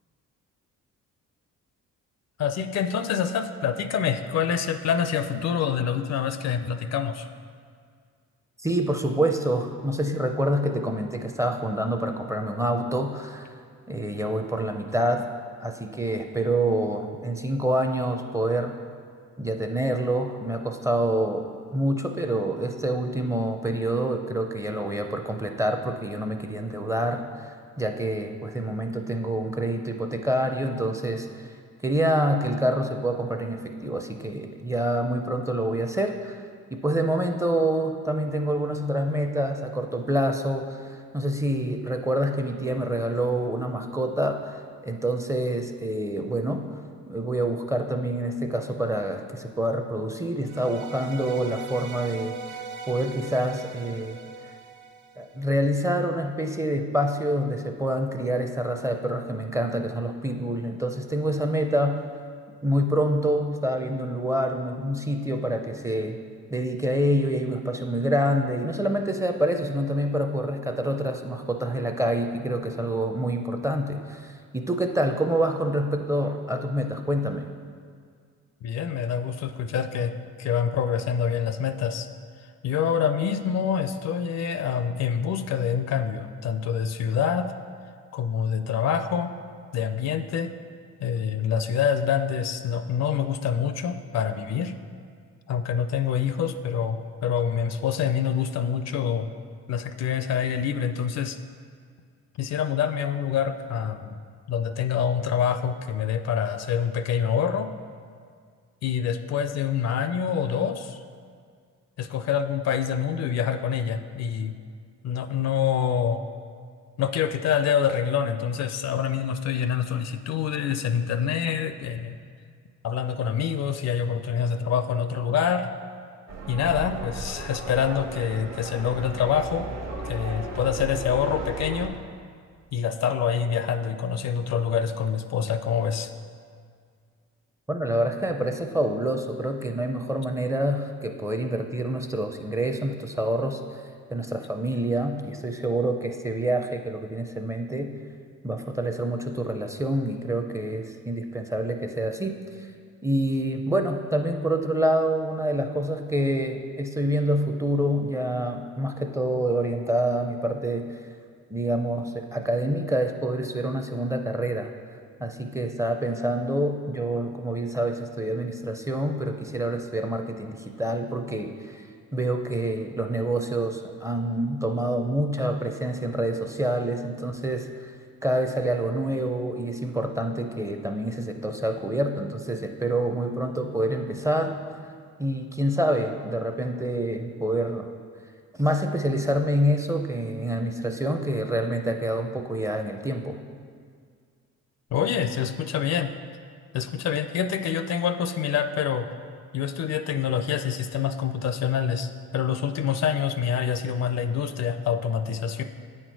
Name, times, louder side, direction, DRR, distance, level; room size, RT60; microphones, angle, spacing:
voice 1, 2.4-7.3 78.6-80.1 80.4-82.1 82.6-87.5 88.1-89.3 89.7-90.5 91.0-94.7 95.5-99.3 99.7-101.4 102.4-104.2 104.5-107.7 108.8-111.0 112.0-114.5 115.0-116.2 117.0-122.2 122.8-125.7 126.5-129.7 130.0-132.0 132.7-136.1 194.9-196.1 196.7-199.1 199.5-205.6, left 8 dB, 60° left, 9 dB, 0.5 m, -26 dB
voice 2, 8.6-13.5 13.9-15.2 15.6-18.8 19.4-31.5 31.8-36.4 36.7-46.7 47.1-52.4 52.8-54.2 55.2-62.0 62.6-66.2 66.5-77.5 137.7-143.8 144.1-147.9 148.4-152.4 153.0-161.0 161.5-164.7 165.2-171.8 172.1-177.9 178.2-184.6 185.2-187.9 188.6-193.4, right 1 dB, 10° right, 4 dB, 0.5 m, -27 dB
sound 1, 50.4-55.7, right 4 dB, 80° right, 0.7 m, -39 dB
sound 2, 126.3-131.9, right 3 dB, 60° right, 1.2 m, -35 dB
8.5 x 4.4 x 4.6 m, 2.1 s
cardioid pair, 90°, 30 cm